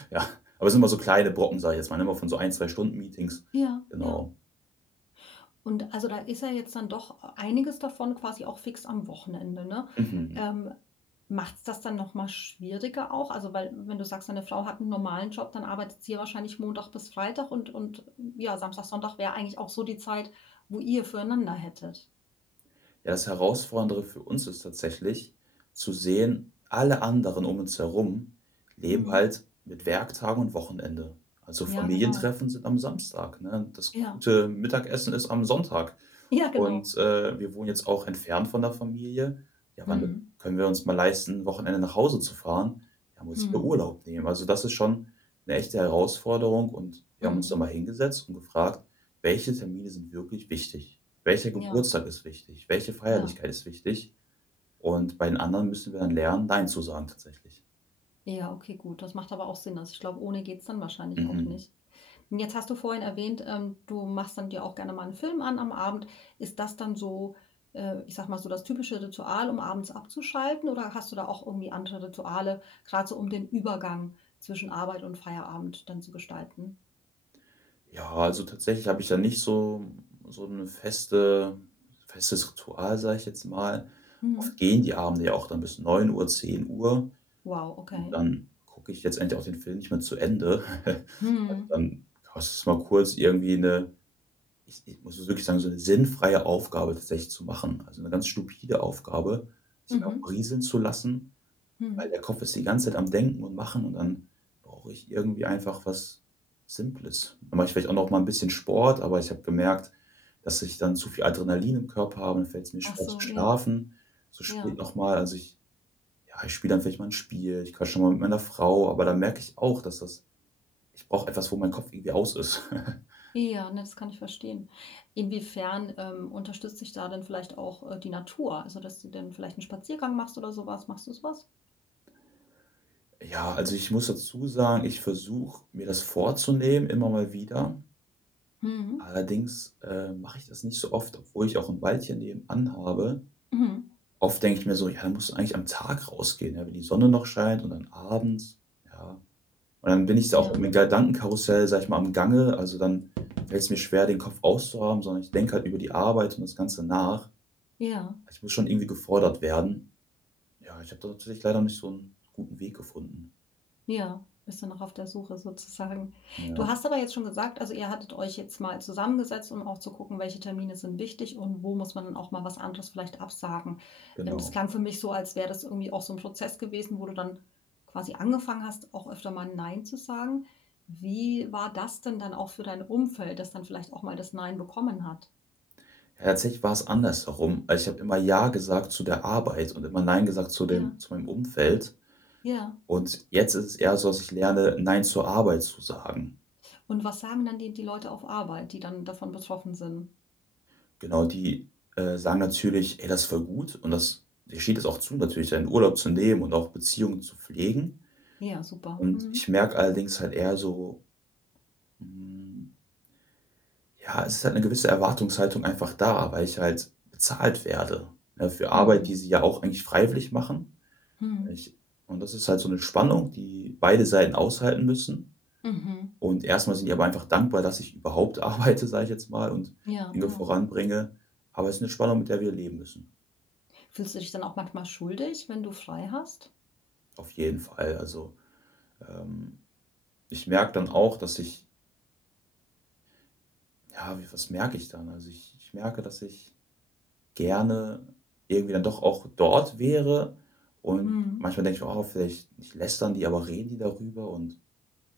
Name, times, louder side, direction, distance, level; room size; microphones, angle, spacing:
voice 1, 0.1-3.4 3.9-4.3 10.0-10.4 23.0-25.3 25.8-26.4 26.7-28.2 28.8-29.3 29.7-31.1 31.5-33.9 34.2-35.9 36.6-39.4 39.8-40.1 40.4-42.8 43.2-45.0 45.5-46.9 47.2-48.8 49.2-50.9 51.3-54.0 54.8-57.1 61.2-61.6 77.9-79.9 80.2-81.6 82.1-83.8 84.6-87.1 87.9-88.4 88.9-91.2 91.7-91.9 92.3-93.9 94.7-99.4 100.3-101.2 102.0-104.2 104.8-106.1 106.7-109.9 110.5-113.8 114.3-115.5 116.3-120.2 121.1-123.3 133.2-137.8 139.0-143.2 144.2-148.5 148.9-149.2 149.8-153.1 153.5-157.2 158.4-159.8 160.6-162.1 162.4-163.2 166.4-166.6 174.2-174.5 186.2-191.9 192.9-196.3 201.0-201.6 202.0-204.2 204.5-207.9 209.0-211.0 212.0-212.7 214.0-216.8 217.2-218.1 218.4-220.6 221.5-221.7 222.1-225.2 226.2-229.7 230.1-231.1 231.5-232.9 237.2-238.3 239.0-239.5 240.3-241.6 243.9-246.4 247.4-248.0 248.5-250.3 250.8-251.1 251.4-254.5, right 2 dB, 20° right, 0.6 m, -27 dB
voice 2, 3.5-4.3 5.2-10.1 10.4-10.8 11.3-22.0 28.9-29.2 31.7-32.3 33.9-34.2 36.3-36.8 39.9-40.3 43.3-43.7 47.2-47.6 51.5-51.8 53.1-53.3 58.3-61.7 61.9-67.5 67.7-74.2 74.4-76.7 84.2-84.6 87.5-88.2 91.2-91.7 99.9-100.3 101.8-102.1 112.8-113.5 114.5-114.8 123.3-131.4 138.6-139.1 143.5-143.9 150.3-150.6 157.8-158.2 163.9-164.2 164.5-177.4 177.9-180.5 180.9-185.2 190.7-190.9 192.4-192.8 196.6-200.1 208.4-209.4 218.7-219.1 221.2-221.6 225.6-226.1 229.9-230.4 233.7-236.4 251.0-251.4, left 6 dB, 40° left, 0.4 m, -33 dB
sound 1, 150.5-150.9 151.5-152.1 153.0-154.0 155.3-155.7, right 7 dB, 80° right, 0.5 m, -37 dB
2.1 x 2.0 x 3.1 m
figure-of-eight pair, 45°, 16 cm